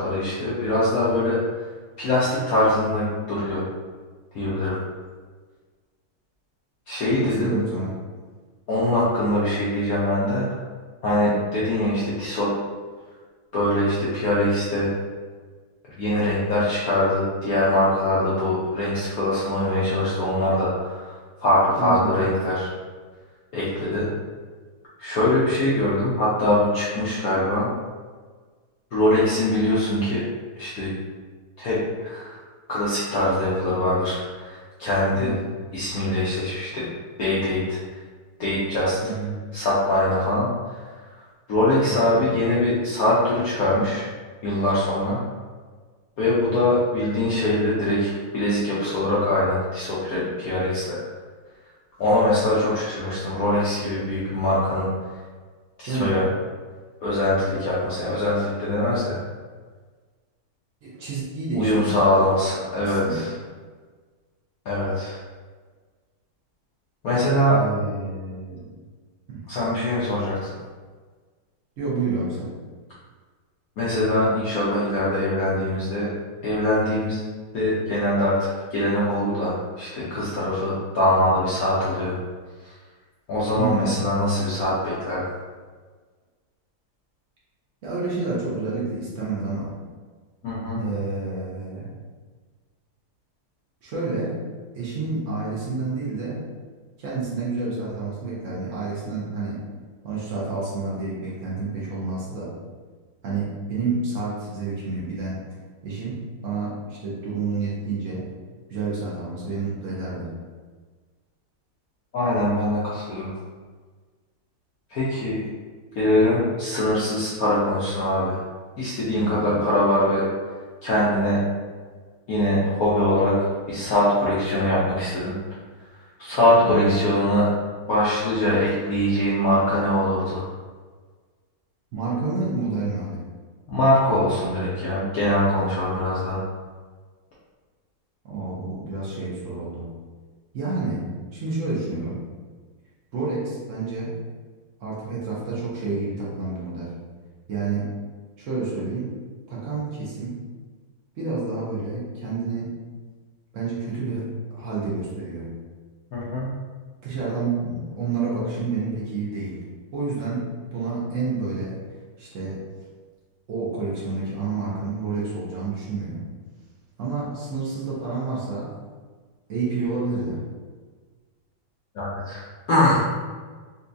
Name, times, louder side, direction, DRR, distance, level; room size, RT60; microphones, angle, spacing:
voice 1, 0.0-1.4 2.0-3.6 4.3-4.8 6.9-7.5 8.7-10.5 11.0-12.5 13.5-14.9 16.0-22.7 23.5-24.1 25.0-27.7 28.9-30.2 30.6-30.9 31.6-32.4 32.7-35.3 35.7-36.8 37.2-37.8 38.4-39.1 39.5-40.8 41.5-44.1 44.4-45.2 46.2-51.0 52.0-54.9 55.8-56.2 57.0-59.2 61.5-63.3 64.7-65.2 67.0-67.6 69.5-70.5 73.8-76.1 76.4-77.2 77.5-82.1 82.6-82.7 83.3-85.2 90.4-90.8 112.1-113.3 114.9-115.4 115.9-118.4 118.8-120.2 120.8-121.4 122.3-125.3 126.2-127.5 127.9-130.4 133.7-136.4 156.1-156.5 171.9-172.4 172.7-173.1, left 1 dB, 75° left, -8 dB, 0.8 m, -22 dB
voice 2, 7.2-8.0 21.8-22.1 35.2-35.4 39.0-39.4 41.8-42.3 55.9-56.1 60.8-62.2 62.7-63.3 67.5-68.7 69.3-69.4 71.8-72.5 83.6-83.9 87.8-89.7 90.8-92.0 93.8-94.4 94.7-96.4 97.0-99.6 100.0-102.5 103.2-105.4 105.8-108.3 108.7-110.3 119.1-119.7 126.6-127.0 131.9-133.2 138.2-139.9 140.5-141.0 141.3-142.2 143.1-144.1 144.8-146.9 147.5-147.9 148.4-149.1 149.5-150.4 151.2-152.7 153.5-155.5 157.0-159.6 159.9-161.8 162.2-162.6 163.5-166.2 167.0-168.7 169.5-170.4, right 4 dB, 80° right, -7 dB, 0.6 m, -29 dB
4.1 x 2.3 x 2.6 m, 1.5 s
omnidirectional pair, 2.3 m